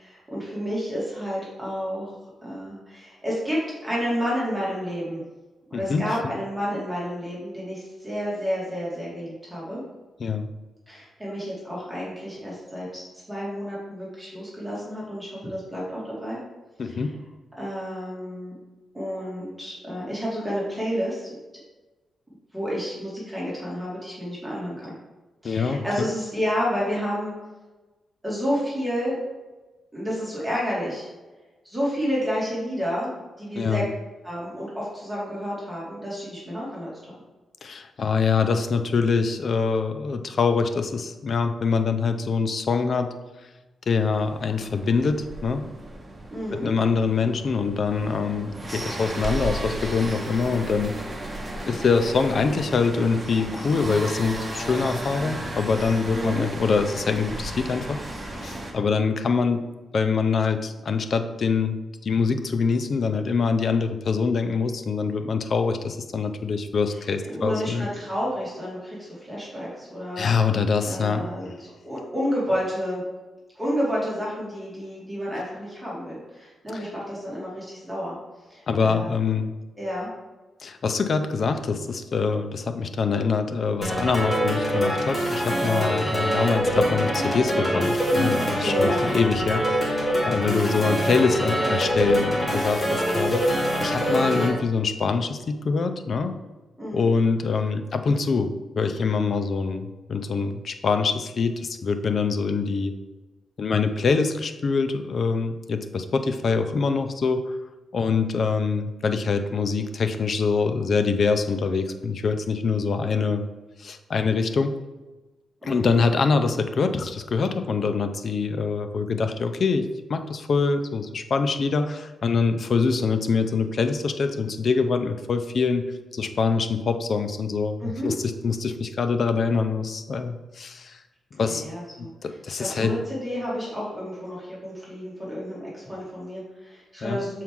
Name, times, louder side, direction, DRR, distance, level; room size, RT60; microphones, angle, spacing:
voice 1, 0.0-2.1 2.4-5.2 5.7-9.8 10.9-13.0 13.3-16.4 16.8-17.1 17.6-18.5 18.9-21.3 22.5-24.9 25.4-27.3 28.2-29.1 29.9-31.1 31.6-33.9 34.2-37.1 46.3-46.7 56.1-56.4 66.9-70.3 70.8-73.0 73.6-78.1 78.5-79.2 79.8-80.1 88.1-89.1 96.8-97.1 115.6-115.9 127.8-128.1 131.5-132.1 132.6-137.4, equal, 5° right, -7 dB, 2.2 m, -30 dB
voice 2, 5.7-6.2 10.2-10.5 16.8-17.2 25.4-26.1 33.6-33.9 37.6-43.1 43.9-45.7 46.5-51.0 51.7-59.6 59.9-67.9 70.2-71.3 76.7-76.9 78.7-79.5 80.6-93.5 93.8-96.3 96.9-103.0 103.6-107.6 107.9-113.4 113.8-114.8 115.6-125.9 126.1-131.0 131.3-131.6 132.0-133.0 137.0-137.2, left 4 dB, 55° left, 8 dB, 0.5 m, -24 dB
City ambience, 44.1-58.7, right 1 dB, 25° right, 1.2 m, -34 dB
sound 1, 83.8-94.5, equal, 25° left, 1.5 m, -24 dB
7.1 x 4.6 x 3.7 m, 1.2 s
cardioid pair, 105°, 0 cm